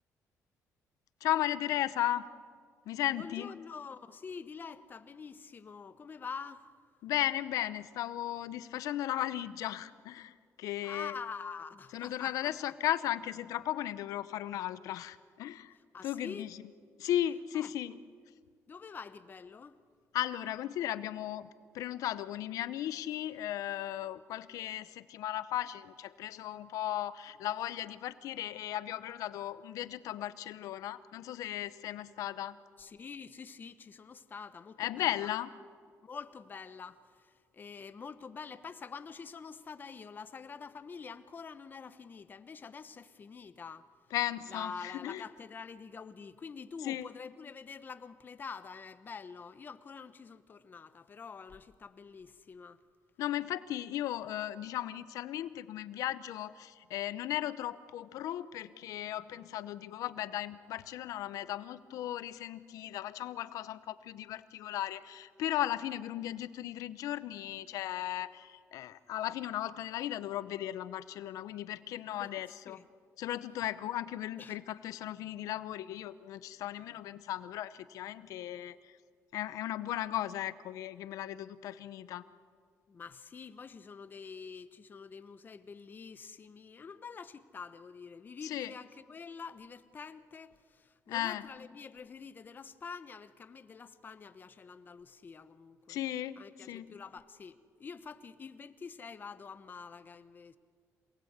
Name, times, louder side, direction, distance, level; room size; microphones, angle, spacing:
voice 1, 1.2-2.3 2.9-3.5 7.0-11.2 11.9-15.7 16.0-16.6 17.0-18.0 20.1-21.5 21.7-32.6 34.8-35.5 44.1-45.2 46.8-47.1 53.2-72.8 73.2-78.9 79.3-82.2 88.4-88.7 91.1-91.4 95.9-96.4 96.7-96.9, left 12 dB, 80° left, 0.8 m, -36 dB
voice 2, 3.1-6.7 10.8-12.5 15.9-16.5 17.5-17.7 18.7-19.8 32.8-35.3 36.0-43.9 44.5-52.8 72.2-72.3 72.7-72.8 74.4-74.6 82.9-96.0 96.4-100.6, left 5 dB, 35° left, 1.0 m, -46 dB
27.0 x 19.5 x 8.2 m
cardioid pair, 115°, 6 cm